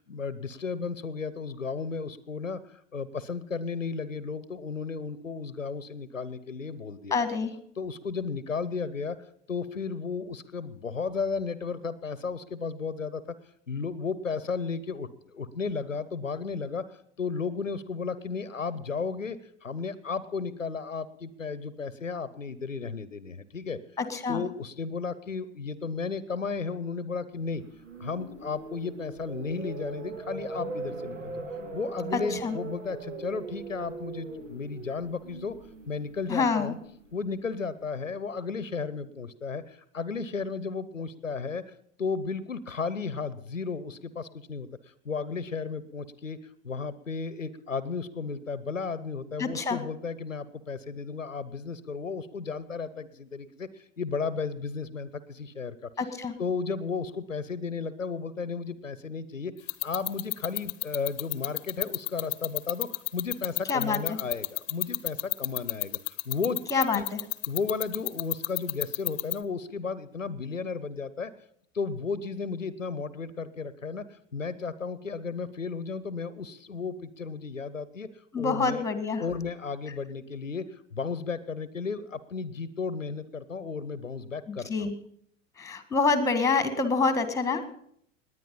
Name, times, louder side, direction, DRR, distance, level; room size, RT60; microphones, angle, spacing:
voice 1, 0.0-2.6 2.9-7.2 7.8-9.2 9.5-13.2 13.7-23.8 24.3-27.6 28.0-31.4 31.7-35.6 35.9-36.8 37.1-41.7 42.0-44.7 45.0-46.4 46.6-53.7 54.0-55.9 56.4-59.5 59.8-67.0 67.5-71.3 71.7-74.1 74.3-78.1 78.4-78.8 79.2-84.9, left 5 dB, 90° left, 17 dB, 0.8 m, -34 dB
voice 2, 7.1-7.5 24.0-24.4 32.1-32.5 36.3-36.7 49.4-49.8 56.0-56.3 63.7-64.2 66.7-67.2 78.3-79.2 84.5-85.0 85.6-87.7, left 4 dB, 10° left, 10 dB, 1.7 m, -27 dB
sound 1, 27.5-37.6, right 3 dB, 80° right, 1.6 m, -40 dB
sound 2, 59.7-69.3, left 24 dB, 40° left, 0.8 m, -28 dB
19.5 x 9.6 x 5.5 m, 0.67 s
figure-of-eight pair, 85°, 37 cm